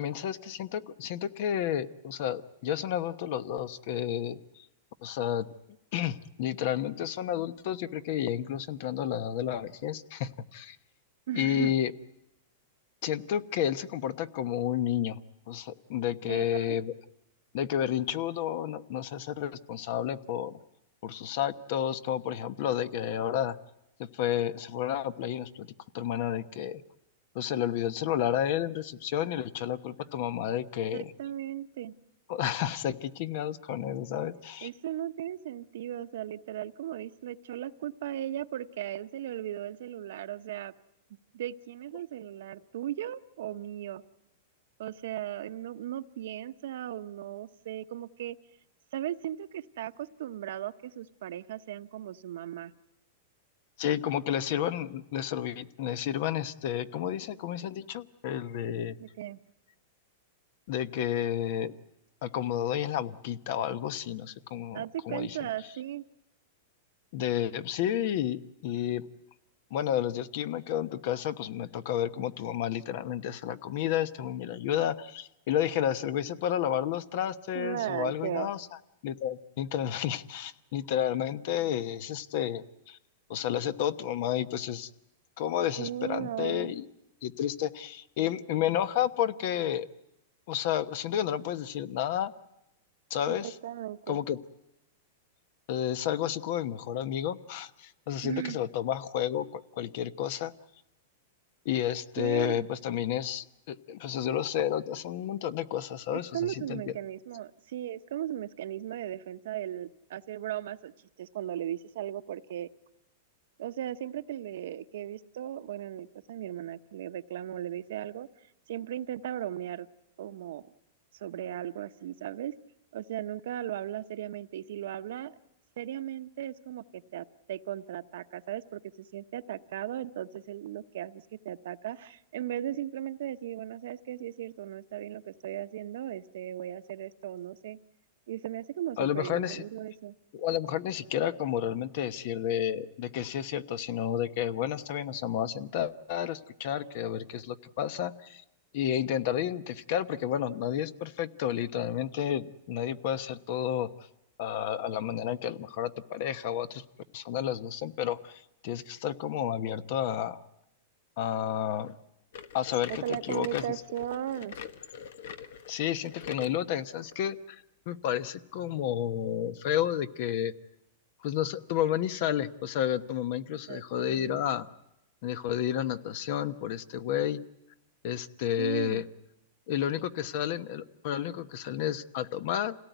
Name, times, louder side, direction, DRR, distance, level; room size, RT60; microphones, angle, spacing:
voice 1, 0.0-4.7 5.0-5.5 5.9-10.8 11.3-11.9 13.0-15.2 15.5-16.9 17.5-20.5 21.0-23.6 24.0-25.7 25.9-26.8 27.3-31.1 32.3-34.7 53.8-59.0 60.7-61.7 62.2-65.4 67.1-69.0 69.7-78.7 79.0-83.0 83.3-84.9 85.4-86.8 87.2-89.9 90.5-92.3 93.1-93.5 94.1-94.4 95.7-99.5 99.8-100.5 101.6-106.8 139.0-139.6 140.3-148.4 148.7-154.1 154.4-156.8 157.1-160.4 161.2-161.9 162.5-163.6 165.7-170.5 171.2-174.7 175.2-177.4 178.0-179.0 179.7-182.7, left 10 dB, 55° left, 13 dB, 1.1 m, -31 dB
voice 2, 11.3-11.7 16.2-16.8 30.9-31.9 34.6-40.7 41.3-44.0 44.8-48.4 48.9-52.7 59.0-59.4 64.7-66.0 77.5-78.5 85.8-86.7 93.4-94.2 98.2-98.6 102.2-102.7 106.1-110.9 111.2-112.7 113.6-118.3 118.7-119.9 120.2-120.7 121.1-122.5 122.9-125.3 125.8-137.8 138.3-140.1 162.9-164.6 173.5-174.4 178.6-179.0, right 11 dB, 75° right, 11 dB, 1.0 m, -37 dB
sound 1, 162.3-166.6 167.1-167.2 167.9-168.0 168.9-169.0, left 8 dB, 75° left, 1.4 m, -43 dB
27.0 x 17.5 x 9.3 m, 0.90 s
supercardioid pair, 145°, 0 cm